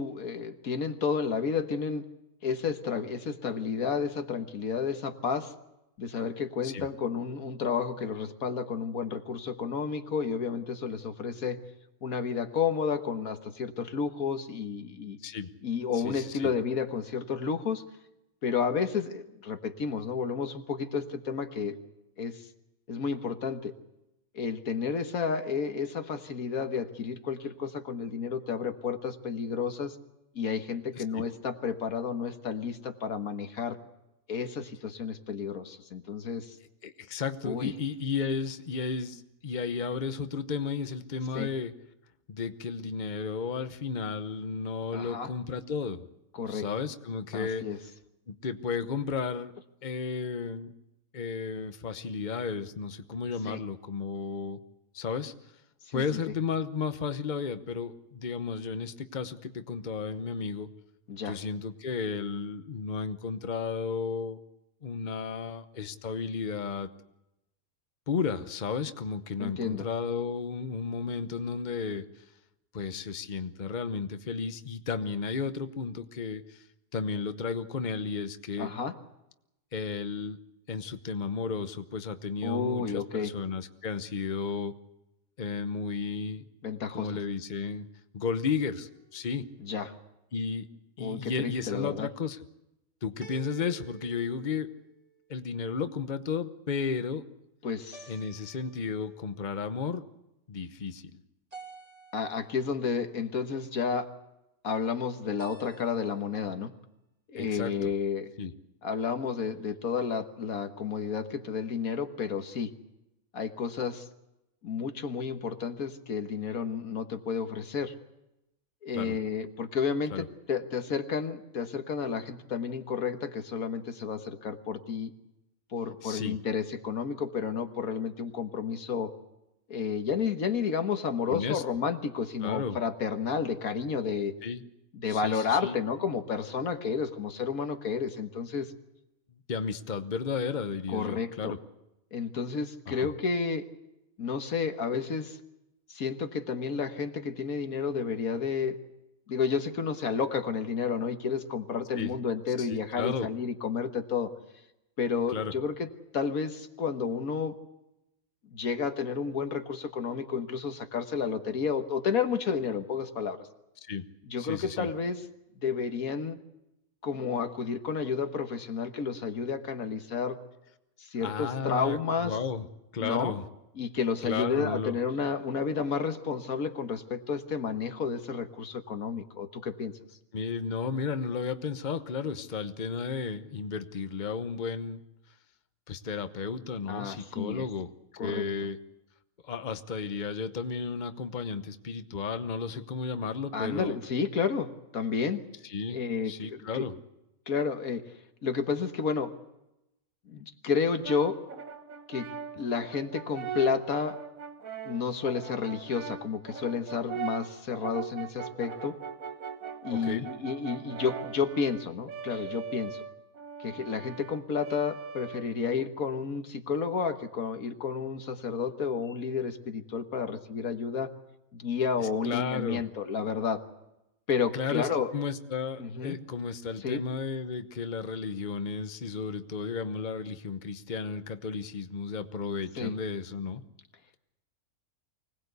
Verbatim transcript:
eh, tienen todo en la vida, tienen esa estra esa estabilidad, esa tranquilidad, esa paz de saber que Sí, cuentan con un un trabajo que los respalda con un buen recurso económico y obviamente eso les ofrece una vida cómoda con hasta ciertos lujos y y sí, y o sí, un sí, estilo sí, de vida con ciertos lujos, pero a veces, eh, repetimos, ¿no? Volvemos un poquito a este tema que es es muy importante. El tener esa, e esa facilidad de adquirir cualquier cosa con el dinero te abre puertas peligrosas, y hay gente que sí, no está preparada o no está lista para manejar esas situaciones peligrosas. Entonces, e exacto. Y uy, y y es y es y ahí abres otro tema, y es el tema sí, de de que el dinero al final no lo ajá, compra todo, correcto, ¿sabes? Como que así es. te puede comprar, eh eh, facilidades, no sé cómo Sí, llamarlo, como, ¿sabes? sí, Puede sí, hacerte sí, más más fácil la vida, pero, digamos, yo en este caso que te contaba de mi amigo, yo ya, siento que él no ha encontrado una estabilidad pura, ¿sabes? Como que no ha entiendo. encontrado un, un momento en donde pues se sienta realmente feliz. Y también hay otro punto que también lo traigo con él, y es que Ajá. él en su tema amoroso pues ha tenido Uy, muchas okey, personas que han sido, eh, muy, como le ventajosas. dicen, gold diggers, sí. Ya. Y Uy, qué y y y triste, esa es la la verdad. otra cosa. ¿Tú qué piensas de eso? Porque yo digo que el dinero lo compra todo, pero Pues en ese sentido, comprar amor, difícil. A aquí es donde entonces ya hablamos de la otra cara de la moneda, ¿no? Exacto, Eh, sí, hablábamos de de toda la la comodidad que te da el dinero, pero sí, hay cosas mucho, muy importantes que el dinero no te puede ofrecer. claro, Eh, porque obviamente claro. te te acercan te acercan a la gente también incorrecta que solamente se va a acercar por ti, por por el Sí, interés económico, pero no por realmente un compromiso, eh, ya ni ya ni digamos amoroso o honesto, romántico, sino claro. fraternal, de cariño, de Sí, de sí, sí, valorarte, sí. ¿no? Como persona que eres, como ser humano que eres. Entonces, De amistad verdadera, diría yo, claro. correcto. Entonces, Ajá. creo que, no sé, a veces siento que también la gente que tiene dinero debería de, digo, yo sé que uno se aloca con el dinero, ¿no? Y quieres comprarte el Sí, mundo entero y sí, viajar y claro, salir y comerte todo, pero claro. yo creo que tal vez cuando uno llega a tener un buen recurso económico, incluso sacarse la lotería o, o tener mucho dinero, en pocas palabras, Sí, yo sí, creo que sí, tal sí. vez deberían como acudir con ayuda profesional que los ayude a canalizar ciertos Ah, traumas, guau, claro, ¿no? Y que los ayude claro, no a lo tener una, una vida más responsable con respecto a este manejo de ese recurso económico. ¿Tú qué piensas? Mi no, mira, no lo había pensado, claro, está el tema de invertirle a un buen, pues, terapeuta, ¿no? Así es, Psicólogo, correcto. que a hasta diría yo también un acompañante espiritual, no lo sé cómo llamarlo, Ándale, pero sí, claro, también. sí, Eh, sí, cl- cl- claro. claro, eh, lo que pasa es que, bueno, creo yo que la gente con plata no suele ser religiosa, como que suelen ser más cerrados en ese aspecto. Okey, Y, y- y- y yo, yo pienso, ¿no? Claro, yo pienso que ge- la gente con plata preferiría ir con un psicólogo a que con- ir con un sacerdote o un líder espiritual para recibir ayuda, guía es o un claro, lineamiento, la verdad. Pero claro, es que claro, como está, ujú, eh, como está el sí, tema de de que las religiones, y sobre todo, digamos, la religión cristiana, el catolicismo, se aprovechan sí. de eso, ¿no?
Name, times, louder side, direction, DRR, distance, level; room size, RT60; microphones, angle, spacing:
voice 1, 0.0-2.0 2.4-5.5 6.0-11.6 12.0-15.2 15.6-17.8 18.4-21.8 22.2-22.4 22.9-23.8 24.3-30.0 30.4-33.8 34.3-36.6 37.4-37.7 41.3-41.5 44.9-45.3 46.3-46.7 47.3-47.8 53.5-53.6 55.9-56.0 61.1-61.4 69.4-69.9 78.6-78.9 82.4-83.3 86.6-87.1 89.6-89.9 91.0-92.1 97.6-98.1 102.1-104.1 104.6-106.7 107.3-108.3 108.8-112.7 113.3-114.1 114.6-117.9 118.8-125.1 125.7-129.1 129.7-134.4 134.9-138.7 140.9-141.6 142.1-143.7 144.2-145.4 145.9-148.8 149.3-154.3 155.0-155.9 156.1-157.5 158.5-163.5 164.3-165.2 165.6-166.4 167.0-170.4 171.0-172.4 173.0-173.4 173.8-179.9 186.9-187.7 188.2-188.5 193.5-195.4 195.9-196.9 197.5-198.1 198.4-199.3 200.3-201.4 202.1-202.3 202.6-204.2 204.9-209.0 209.8-213.0 213.6-221.1 221.5-223.6 224.3-225.1 225.8-226.2 226.8-227.0 232.8-232.9, left 6 dB, 90° left, 8 dB, 1.8 m, -31 dB
voice 2, 15.9-16.5 30.9-31.2 36.8-41.7 42.3-46.1 46.5-47.6 48.3-49.5 49.8-50.7 51.1-54.6 54.9-55.3 55.9-60.7 61.2-64.4 64.8-66.9 68.1-72.0 72.7-76.6 76.9-78.7 79.7-80.4 80.7-84.7 85.4-86.4 86.9-87.9 88.1-89.4 90.3-90.7 91.0-92.4 93.0-94.7 95.3-97.2 98.1-100.0 100.5-101.2 107.4-107.9 108.4-108.5 118.9-119.2 120.1-120.2 126.0-126.4 131.3-131.6 132.4-132.8 134.4-134.6 135.0-135.8 139.5-141.6 142.9-143.1 152.0-152.1 152.6-153.3 155.3-155.5 163.8-164.0 164.4-164.9 171.2-172.7 172.9-173.4 174.2-175.0 180.3-185.0 185.9-187.9 188.2-188.8 189.4-194.0 195.6-196.0 196.2-196.9 209.9-210.3 222.0-222.8 224.5-233.6, left 5 dB, 35° left, 10 dB, 1.0 m, -33 dB
sound 1, 88.8-89.5 93.2-95.2 97.9-99.3 101.5-102.7 105.4-106.4, right 6 dB, 25° right, 2.9 m, -50 dB
Brass instrument, 201.0-215.8, right 7 dB, 75° right, 1.8 m, -40 dB
24.5 x 19.0 x 8.1 m, 0.89 s
omnidirectional pair, 1.5 m